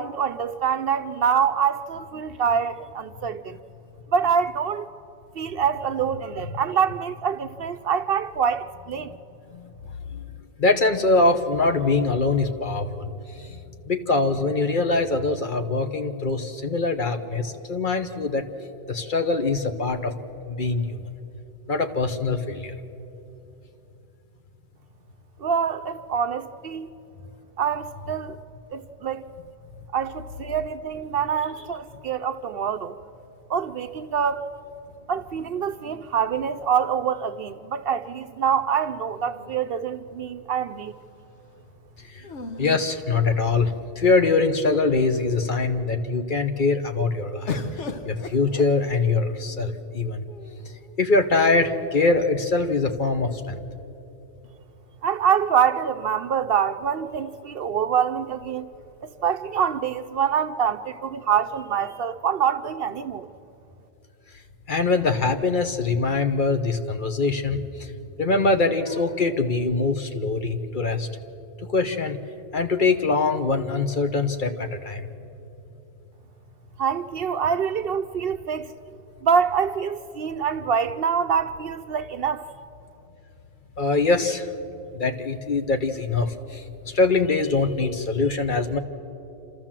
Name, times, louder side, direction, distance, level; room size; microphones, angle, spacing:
voice 1, 0.0-3.6 4.1-4.9 5.4-9.1 25.4-26.9 27.6-28.4 28.7-29.3 29.9-33.0 33.5-34.4 35.1-40.9 55.0-58.6 59.0-63.3 76.8-78.7 79.2-82.5, right 7 dB, 60° right, 0.8 m, -25 dB
voice 2, 10.6-13.1 13.4-13.6 13.9-18.4 18.9-20.1 20.5-21.0 21.7-22.7 42.1-42.3 42.6-47.6 48.1-50.2 51.0-53.6 64.7-67.9 68.2-71.1 71.7-72.2 72.5-75.1 83.8-84.5 84.9-88.8, left 3 dB, 50° left, 1.1 m, -23 dB
sound 1, 39.1-40.3 42.2-43.8 44.5-44.6 44.9-45.5 47.5-49.3 50.3-51.0, left 3 dB, 85° left, 1.4 m, -37 dB
28.0 x 13.5 x 7.4 m
omnidirectional pair, 1.1 m